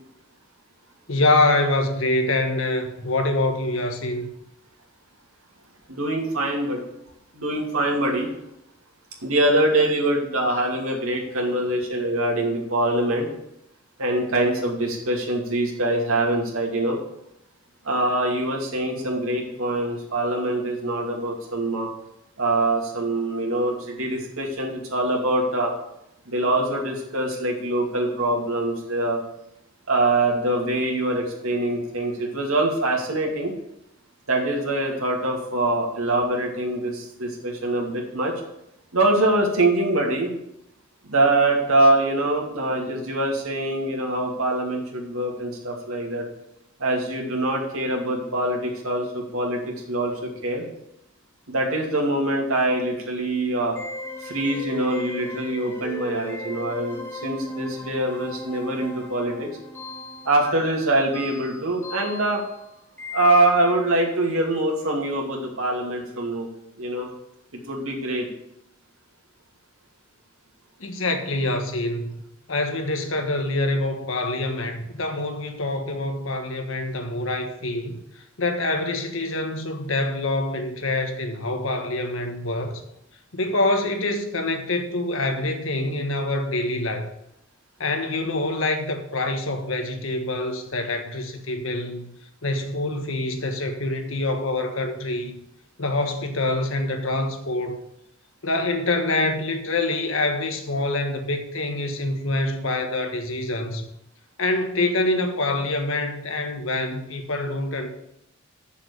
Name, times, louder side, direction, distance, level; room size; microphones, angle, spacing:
voice 1, 1.1-4.3 70.8-72.2 72.5-82.8 83.3-87.1 87.8-92.2 92.4-95.3 95.8-97.8 98.4-103.8 104.4-107.9, left 2 dB, 70° left, 1.4 m, -25 dB
voice 2, 5.9-6.8 7.3-8.3 9.2-13.3 14.0-17.0 17.8-21.9 22.4-25.7 26.3-29.2 29.9-33.5 34.3-38.3 38.9-40.4 41.0-46.2 46.8-50.6 51.5-53.8 54.2-59.5 60.2-62.4 63.1-66.5 66.8-67.1 67.7-68.3, right 1 dB, 90° right, 2.5 m, -24 dB
sound 1, 53.8-63.9, left 1 dB, 10° left, 1.5 m, -37 dB
7.4 x 7.0 x 6.9 m
head